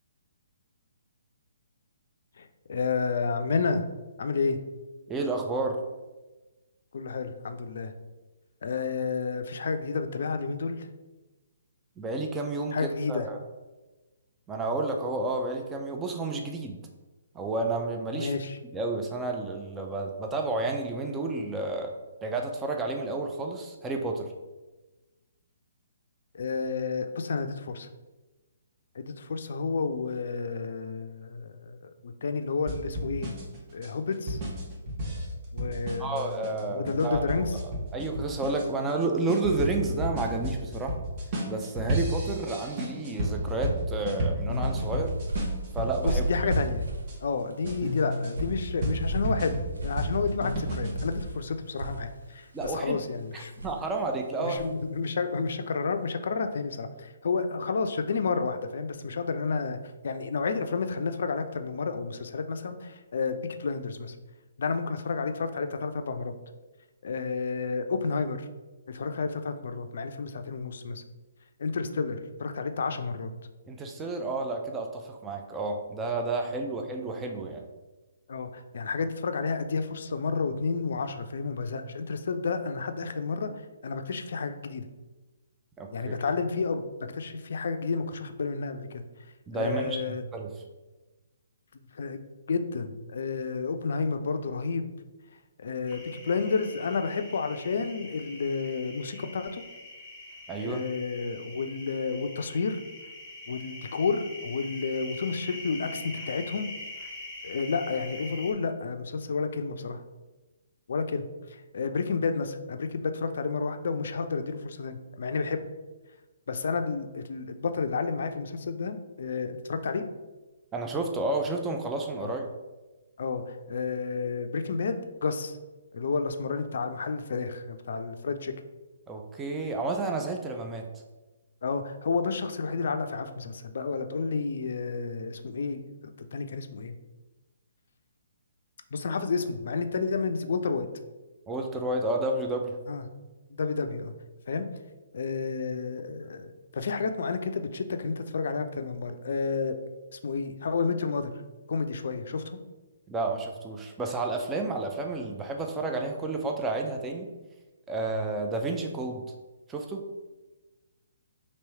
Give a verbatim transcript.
يا عمنا عامل ايه؟ ايه الاخبار؟ كله حلو الحمد لله. آه، مفيش حاجة جديدة بتتابعها اليومين دول؟ بقالي كام يوم حاجة كده. جديدة. ما انا هقول لك اهو، اه بقالي كام يوم. بص، هو مش جديد. هو انا ماليش في ماشي. الجديد قوي، بس انا اللي بتابعه يعني اليومين دول. آه، رجعت اتفرج عليه من الاول خالص، هاري بوتر. آه، بص انا اديت فرصة. اديت فرصة هو و... والتاني اللي هو اللي اسمه ايه؟ هوبيتس و... اه وذا آه، لورد اوف ذا بتاع. رينجز. ايوه، كنت لسه هقول لك، انا لورد اوف ذا رينجز ده ما عجبنيش بصراحه. بس هاري بوتر عندي ليه ذكريات آه، من وانا عيل صغير، فلا بص دي بحبه حاجة يعني. تانية. اه دي دي لا دي مش مش عشان هو حلو، يعني عشان هو دي معاك ذكريات. انا اديت فرصته بصراحة معاه. لا، بس خلاص وحلو. يعني. حرام عليك، لا مش هو. مش ه- مش هكررها مش هكررها تاني بصراحه. هو خلاص شدني مره واحده فاهم، بس مش هقدر ان انا يعني نوعيه الافلام اللي تخليني اتفرج عليها اكتر من مره او مسلسلات مثلا. بيكي بلايندرز مثلا. ده انا ممكن اتفرج عليه، اتفرجت عليه بتاع ثلاث اربع مرات. آه، اوبنهايمر اتفرجت عليه بتاع ثلاث مرات مع ان الفيلم ساعتين ونص مثلا. انترستيلر اتفرجت عليه بتاع عشر مرات. انترستيلر، اه لا كده اتفق معاك، اه ده ده حلو حلو حلو يعني. اه يعني حاجات تتفرج عليها اديها فرصه مره واثنين وعشرة فاهم، وما بزهقش. انترستيلر ده انا لحد اخر مره انا بكتشف فيه حاجات جديده. يعني اوكي. بتعلم فيه او بكتشف فيه حاجه جديده ما كنتش واخد بالي منها قبل كده. دايمنشن آه. مختلف. جدا. آه اوبنهايمر برضو رهيب. آه بيكي بلايندرز انا بحبه علشان ال- الموسيقى بتاعته. ايوه. آه وال- والتصوير والديكور وال- وتوماس شيلبي والاكسنت بتاعتهم. آه لا يعني اوفرول لا مسلسل ولا كلمه بصراحه. ولا كلمه. آه بريكنج باد مثلا، بريكنج باد اتفرجت عليه مره واحده ومش هقدر اديله فرصه ثانيه مع اني بحبه. بس انا ال- ال- البطل اللي علم معايا في المسلسل ده آه، اتفرجت عليه. انا شفته، اه وشفته مخلصه من قريب. اه بريكنج باد جاس، اللي هو الاسمراني بتاع محل الفراخ بتاع الفرايد تشيكن. اوكي، عامة انا زعلت لما مات. اه هو ده الشخص الوحيد اللي علق في في المسلسل بقى، ولا تقول لي آه، اسمه ايه التاني، كان اسمه ايه؟ بص انا حافظ اسمه مع ان التاني ده من والتر وايت. والتر وايت، اه دبليو دبليو. اه دبليو دبليو اه فاهم. آه ففي حاجات معينه كده بتشدك ان انت تتفرج عليها اكتر من مره. آه اسمه ايه؟ هاو اي ميت يور ماذر، كوميدي شويه شفته. لا ما شفتوش، بس على الافلام على الافلام اللي بحب اتفرج عليها كل فترة اعيدها تاني. آه دافينشي كود، شفته؟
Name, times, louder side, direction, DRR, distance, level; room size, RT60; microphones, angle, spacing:
voice 1, 2.4-3.9 4.2-4.6 6.9-7.9 8.6-10.9 12.7-13.3 18.2-18.6 26.3-27.9 28.9-33.3 33.7-34.4 35.5-37.6 46.0-46.8 47.2-53.7 54.4-59.8 60.0-64.2 64.6-66.3 67.0-68.5 68.9-71.0 71.6-73.3 78.3-84.9 85.9-86.8 87.1-89.0 89.5-90.2 91.9-92.2 92.5-94.9 95.6-99.6 100.6-102.8 103.5-106.7 107.4-110.0 110.9-115.6 116.5-120.1 122.2-122.3 123.2-125.6 125.9-128.5 131.6-137.0 138.9-140.9 142.9-143.0 143.6-144.1 144.5-144.7 145.1-149.8 150.1-151.3 151.7-152.6, left 4 dB, 60° left, 8 dB, 0.4 m, -31 dB
voice 2, 5.1-5.8 12.0-13.4 14.5-16.8 17.3-18.3 18.7-21.9 22.2-24.3 36.0-37.2 37.9-40.9 41.5-45.1 45.7-46.2 52.5-53.1 53.3-54.6 73.7-77.6 85.8-86.1 89.5-90.5 100.5-100.8 120.7-122.5 129.1-130.9 141.5-142.7 153.1-157.3 157.9-159.2 159.7-160.0, right 2 dB, 15° right, 2 dB, 0.4 m, -31 dB
sound 1, 32.7-47.1 47.7-51.1, equal, 35° right, 1.0 m, -32 dB
sound 2, 44.8-54.8, right 1 dB, 80° right, 0.6 m, -37 dB
sound 3, 95.9-108.5, left 2 dB, 5° left, 1.0 m, -43 dB
3.0 x 3.0 x 4.3 m, 1.2 s
figure-of-eight pair, 130°, 0 cm